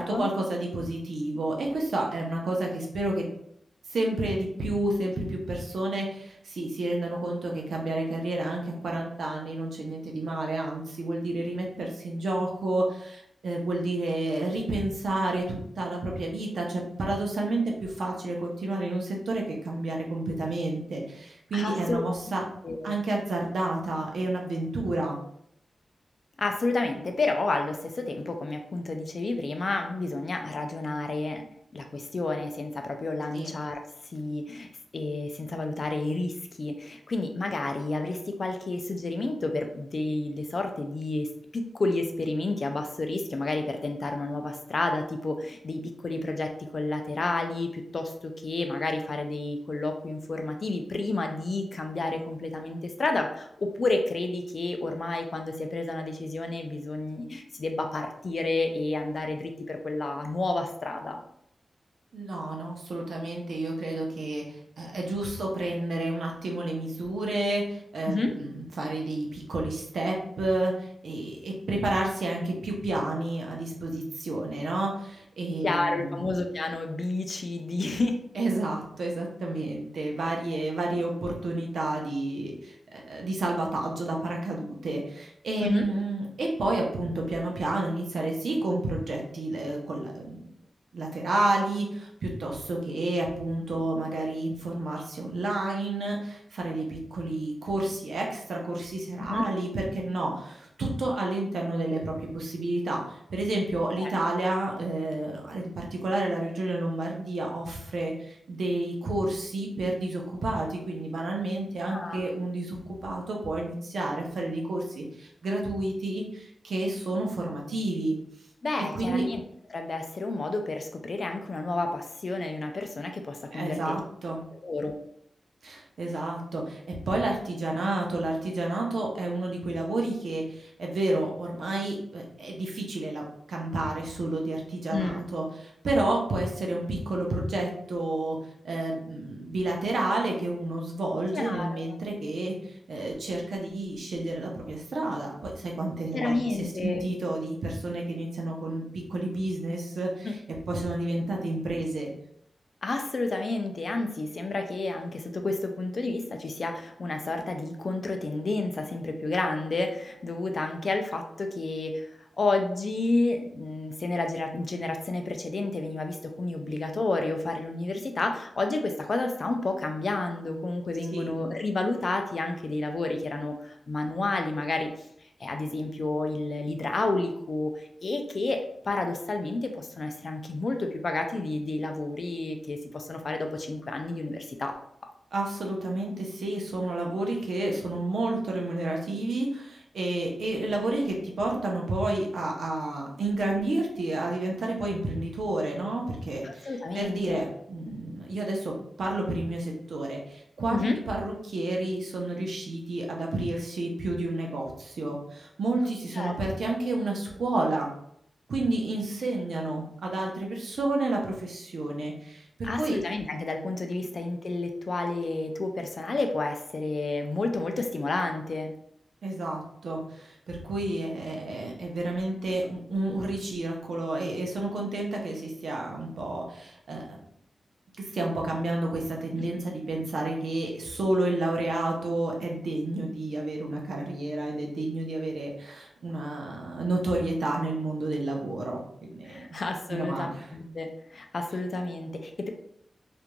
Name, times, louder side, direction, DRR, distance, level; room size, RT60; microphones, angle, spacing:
voice 1, 0.0-3.2 3.9-22.5 22.8-25.2 33.3-33.5 62.1-76.3 78.4-90.4 90.9-112.8 113.0-118.2 118.9-119.3 123.5-124.4 125.6-138.4 138.6-150.4 150.7-152.1 171.1-171.3 185.3-207.9 208.5-213.0 219.2-227.2 228.0-239.6 239.9-240.5, right 2 dB, 80° right, 0 dB, 0.6 m, -30 dB
voice 2, 21.5-22.0 22.6-22.9 26.4-31.4 31.7-33.8 34.1-61.2 68.1-68.3 75.6-78.2 85.6-85.9 99.2-99.5 104.0-104.1 111.8-112.2 118.6-119.4 119.7-124.0 124.6-124.9 134.9-135.2 141.3-142.0 146.1-147.0 150.2-150.4 152.8-162.1 162.4-174.9 175.4-184.8 196.4-197.5 200.7-201.0 206.2-206.3 212.6-218.7 229.4-229.5 239.3-242.5, left 2 dB, 50° left, 5 dB, 0.4 m, -30 dB
3.0 x 2.5 x 2.2 m, 0.72 s
wide cardioid pair, 120°, 0 cm